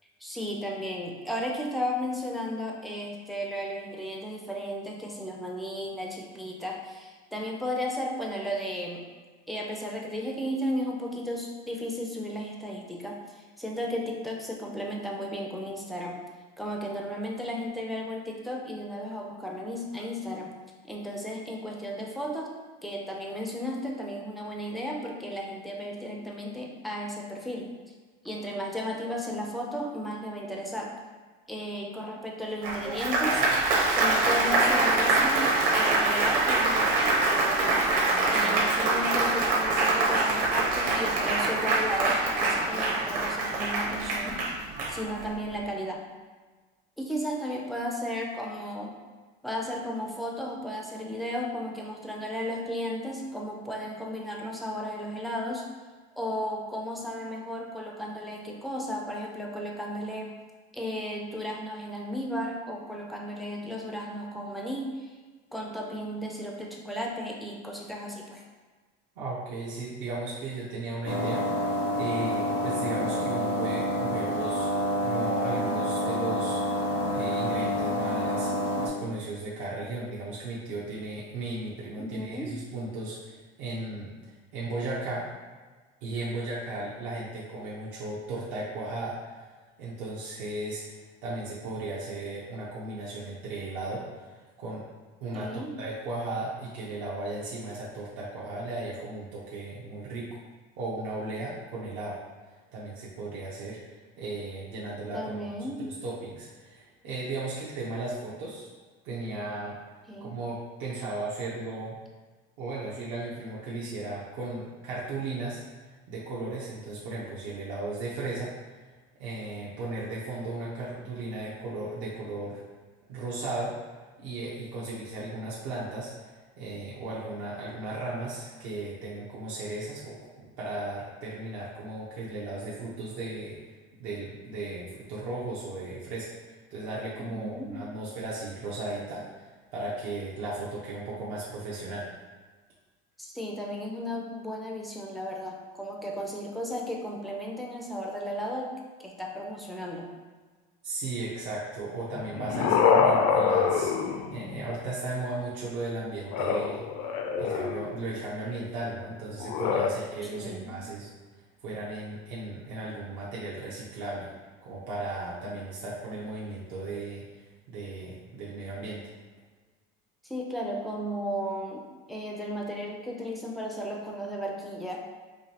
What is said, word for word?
Sí, también. Ahora que estabas mencionando este, lo de los ingredientes diferentes, que si los maní, la chispita, también podría ser, bueno, lo de, eh, a pesar de que te dije que en Instagram es un poquito s- difícil subir las estadísticas, siento que TikTok se complementa muy bien con Instagram. Como que normalmente la gente ve algo en TikTok y de una vez va a buscarlo en Ins- a Instagram. Entonces, en cuestión de fotos, que también mencionaste, también es una buena idea porque la gente va a ir directamente a ese perfil y entre más llamativa sea la foto, más le va a interesar. Eh, con respecto a los ingredientes, también podemos hacer algo así, eh, agregar como este, en la mención de utilizar diferentes partes y el precio por el lado, básicamente por eso es una opción, sino también la calidad. Y quizás también pueda hacer como, pueda hacer como fotos o pueda hacer videos como que mostrándole a los clientes cómo pueden combinar los sabores de los helados o cómo sabe mejor colocándole qué cosa, por ejemplo, colocándole eh, duraznos en almíbar o colocándole los duraznos con maní, con topping de sirope de chocolate y cositas así pues. Ah, ok, sí, digamos que yo tenía una idea, eh, pues digamos que uno puede coger los, como algunos de los eh, ingredientes más, más conocidos de cada región. Digamos que mi tío tiene, mi, mi primo tiene Ujú. esos puntos en, en Boyacá, y en Boyacá la gente come mucho torta de cuajada. Entonces también se podría hacer una combinación entre helado con Ok. una torta de cuajada, y que el helado vaya encima de esa torta de cuajada le daría como un toque muy rico. O una oblea con helado también se podría hacer, eh, llenándola con unos otros También. toppings. Eh, digamos que el tema de las fotos tenía Ok. como pensado hacerlo, o bueno, decirle a mi primo que lo hiciera con cartulinas de colores. Entonces, por ejemplo, si el helado es de fresa, eh, poner de fondo una cartulina de color, de color rosado, y, eh, y conseguirse algunas plantas, eh, o alguna, algunas ramas que tengan como cerezas, o para terminar como que el helado es de frutos de, del- de frutos rojos o de fresa. Entonces darle como una Ujú. atmósfera así rosadita para que la foto quede un poco más profesional. Sí, también es una buena visión, la verdad. Como que conseguir cosas que complementen el sabor del helado que que estás promocionando. Sí, exacto. O también basarse como en, en las... eh, eh, ahorita está de moda mucho lo del ambiente, el cambio, lo del cambio ambiental, ¿no? Entonces se podría hacer que los Sí. envases fueran en, en, en algún material reciclable, como para también estar con el movimiento de, de, del medio ambiente. Sí, claro, como eh, del material que utilizan para hacer los conos de barquilla.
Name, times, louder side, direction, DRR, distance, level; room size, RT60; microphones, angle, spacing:
voice 1, 0.2-9.1 9.5-16.2 16.6-20.6 20.9-22.6 22.8-27.7 28.2-31.0 31.5-33.5 34.0-35.5 35.7-37.9 38.3-44.4 44.9-46.0 47.0-48.9 49.4-55.7 56.2-60.3 60.7-65.1 65.5-68.4 82.0-82.5 95.3-95.7 105.1-105.8 110.1-110.3 137.2-137.8 143.2-148.7 149.0-150.1 160.2-160.7 170.2-175.0, equal, ahead, -1 dB, 0.3 m, -34 dB
Applause, 32.6-45.4, right 2 dB, 40° right, 0.8 m, -25 dB
voice 2, 69.2-74.7 75.0-76.6 77.1-78.5 78.8-84.1 84.5-85.3 86.0-89.5 89.8-94.8 95.2-100.3 100.8-102.2 102.7-103.8 104.2-105.4 105.8-108.7 109.0-109.8 110.2-112.0 112.6-115.6 116.1-118.5 119.2-122.6 123.1-123.8 124.2-126.1 126.6-133.6 134.0-142.1 150.8-156.9 157.4-161.1 161.6-164.3 164.6-167.3 167.7-169.1, right 2 dB, 70° right, -7 dB, 0.8 m, -36 dB
sound 1, 71.1-78.9, equal, 90° left, 1.0 m, -28 dB
sound 2, 152.1-154.7 156.2-158.0 159.4-159.9, left 6 dB, 70° left, 0.4 m, -25 dB
4.9 x 2.6 x 2.8 m, 1.4 s
cardioid pair, 170°, 20 cm